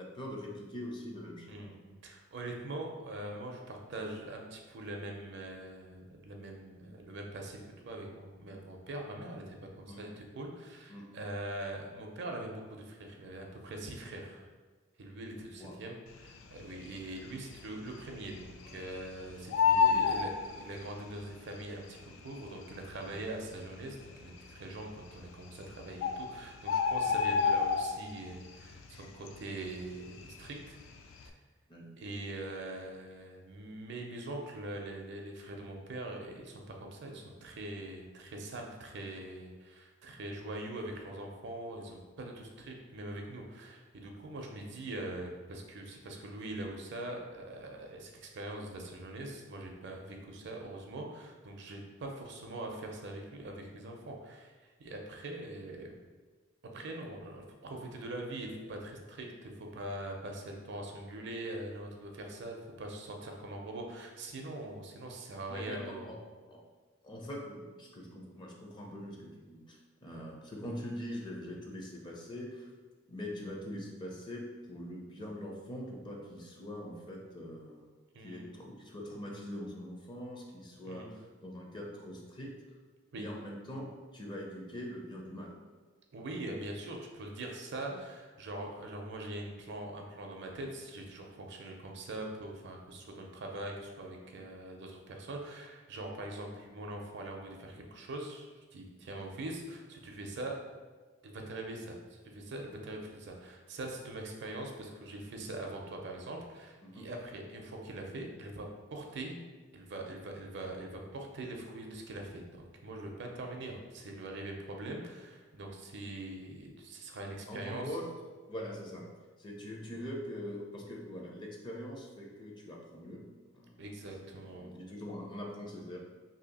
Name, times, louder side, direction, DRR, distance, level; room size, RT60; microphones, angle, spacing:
voice 1, 0.0-1.7 9.9-10.1 10.9-11.2 15.6-15.8 19.8-20.0 31.7-31.9 65.5-66.2 66.5-66.6 67.0-72.7 73.1-77.9 78.2-82.5 83.2-85.5 87.8-88.0 106.8-107.1 117.5-118.1 118.5-119.0 119.4-123.2 123.5-123.8 124.2-126.0, left 1 dB, 25° left, -1 dB, 0.5 m, -43 dB
voice 2, 1.5-14.5 15.0-30.8 32.0-56.0 56.7-66.1 78.1-78.5 80.9-81.1 83.1-83.4 86.1-100.6 101.2-109.5 109.7-117.9 123.8-124.7, right 1 dB, 60° right, 2 dB, 0.5 m, -43 dB
Bird, 16.6-17.2 17.5-17.6 17.9-19.1 19.3-21.2 22.0-22.1 22.8-22.9 23.0-23.2 23.8-24.3 25.2-25.3 25.7-25.8 26.0-28.3 28.6-29.0 29.3-30.6 31.0-31.2, left 6 dB, 85° left, 0.3 m, -28 dB
2.8 x 2.7 x 4.0 m, 1.4 s
head